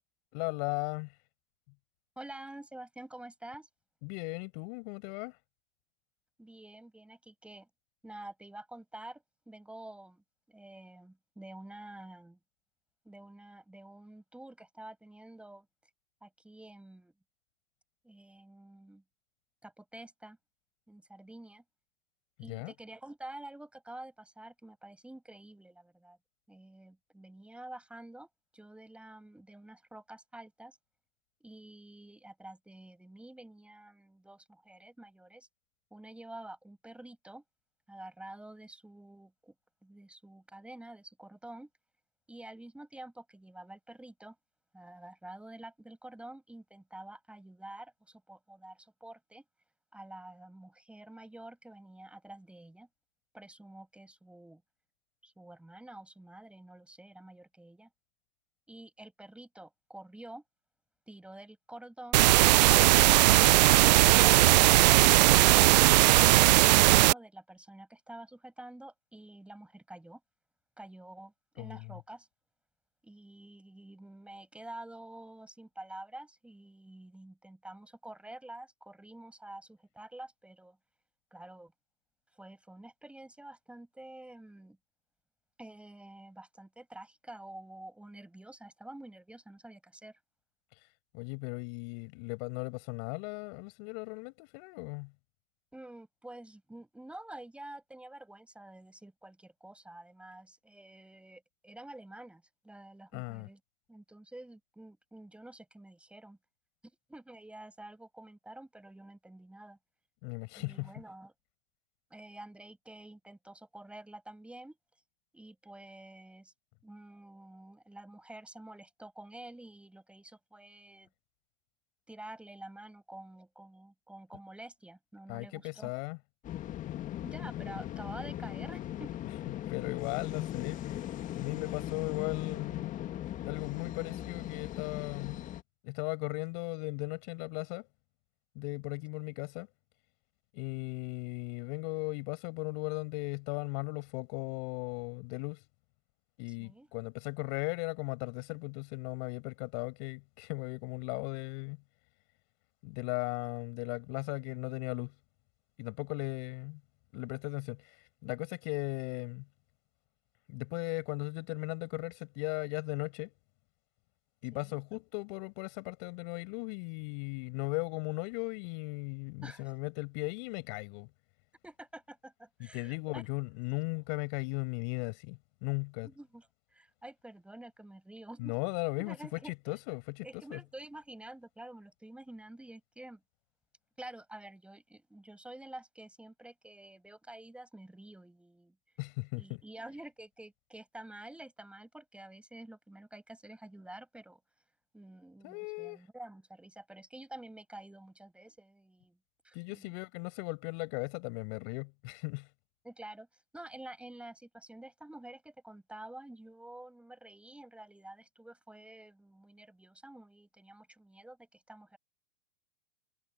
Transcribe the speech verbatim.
La, la. Hola, Sebastián, ¿cómo estás? Bien, ¿y tú? ¿Cómo te va? Bien, bien, aquí que nada, te iba a contar, vengo eh, de una, de una, de un tour que estaba teniendo aquí en, en Capotesta, en Sardinia, y te ¿Ya? quería contar algo que acaba de pasar que me parece increíble, la verdad. Eh, venía bajando yo de la, de unas rocas altas y atrás de, de mí venían dos mujeres mayores. Una llevaba un perrito agarrado de su, cu- de su cadena, de su cordón, y al mismo tiempo que llevaba el perrito agarrado de la- del cordón, intentaba ayudar o, sopo- o dar soporte a la mujer mayor que venía atrás de ella. Presumo que su, su hermana o su madre, no lo sé, era mayor que ella. Y el perrito corrió, tiró del cordón de la persona que estaba sujetando y la mujer cayó, cayó en las Oh, rocas y me he quedado sin palabras y intentamos socorrerlas, corrimos a sujetarlas, pero claro, fue, fue una experiencia bastante, mm, eh, bastante trágica o, o nerviosa, estaba muy nerviosa, no sabía qué hacer. oye, pero ¿y le, pa- no le pasó nada a la, a la señora realmente al final? ¿O? Mm, Pues n- no, ella tenía vergüenza de decir cualquier cosa. Además, eh, eran alemanas la- las Ah, mujeres. Entonces, mm, mm, yo no sé qué me dijeron. Ellas algo comentaron, pero yo no entendí nada. me imagino. Y bueno, eh, Andrei que intentó socorrerla también y pues mm, la mujer se molestó con él y lo que hizo fue tirarle la mano con, con, con, con molestia. No, no Ay, le qué gustó. pesada. Ya, pero acababa de caer. Pero igual, no sé. A mí me pasó igual algo muy parecido que estaba, estaba corriendo de, de noche en la plaza, de por aquí por mi casa. Y vengo y paso por un lugar donde estaban malos los focos de luz. Y Sí. cuando empecé a correr era como atardecer, pues entonces no me había percatado que, que me había como un lado de, de la, de la plaza que no tenía luz. Y tampoco le, le presté atención. La cosa es que después, cuando estoy terminando de correr, se- ya, ya es de noche. Y paso Sí. justo por, por esa parte donde no hay luz y no veo como un hoyo y se me mete el pie ahí y me caigo. Y te digo, Ay, yo nunca me he caído en mi vida así. Nunca. ay, perdona que me río. No, da lo mismo, si Es fue que, chistoso, fue es que me lo chistoso. estoy imaginando, claro, me lo estoy imaginando y es que, claro, a ver, yo, yo soy de las que siempre que veo caídas me río y, y, y a ver que, que, que está mal, está mal porque a veces lo primero que hay que hacer es ayudar, pero mm, no sé, a mí me da mucha risa, pero es que yo también me he caído muchas veces y Que yo si veo que no se golpeó en la cabeza también me río. Eh, Claro, no, en la, en la situación de estas mujeres que te contaba, yo no me reí, en realidad estuve, fue muy nerviosa, muy, tenía mucho miedo de que esta mujer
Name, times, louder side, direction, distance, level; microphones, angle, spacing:
voice 1, 0.3-1.1 4.0-5.3 22.5-22.7 71.6-72.0 91.1-95.1 103.1-103.5 110.2-110.9 125.3-126.2 129.7-131.0 131.4-132.9 133.4-135.4 135.8-137.9 138.5-139.7 140.5-145.6 146.4-151.8 152.8-155.1 155.8-156.8 157.1-157.9 158.2-159.4 160.5-163.3 164.4-171.1 172.7-176.1 178.4-179.1 179.7-180.6 189.0-189.6 195.4-196.0 199.5-202.5, left 37 dB, 45° left, 6.7 m, -37 dB
voice 2, 2.2-3.7 6.4-7.7 8.0-12.4 13.0-15.7 16.2-17.1 18.0-19.0 19.6-20.4 20.9-21.6 22.4-26.2 26.5-28.3 28.5-30.8 31.4-35.5 35.9-37.4 37.9-39.5 39.8-41.7 42.3-44.4 44.7-49.4 49.9-52.9 53.3-54.6 55.2-57.9 58.7-60.4 61.1-65.0 66.2-70.2 70.8-72.3 73.0-80.8 81.3-81.7 82.4-84.8 85.6-90.2 95.7-103.6 103.9-106.4 107.1-109.8 110.5-111.3 112.1-114.8 115.3-116.5 116.8-121.1 122.1-125.9 127.2-129.2 146.5-146.9 164.5-164.8 169.4-169.7 171.6-173.2 176.0-178.6 179.0-179.5 180.2-183.2 184.0-188.7 189.4-194.4 194.9-199.2 199.4-199.9 202.8-203.3 203.5-212.0, right 1 dB, 5° right, 7.9 m, -49 dB
sound 1, 62.1-67.1, right 18 dB, 45° right, 0.4 m, -19 dB
sound 2, 126.4-135.6, left 12 dB, 25° left, 2.0 m, -39 dB
hypercardioid pair, 125°, 31 cm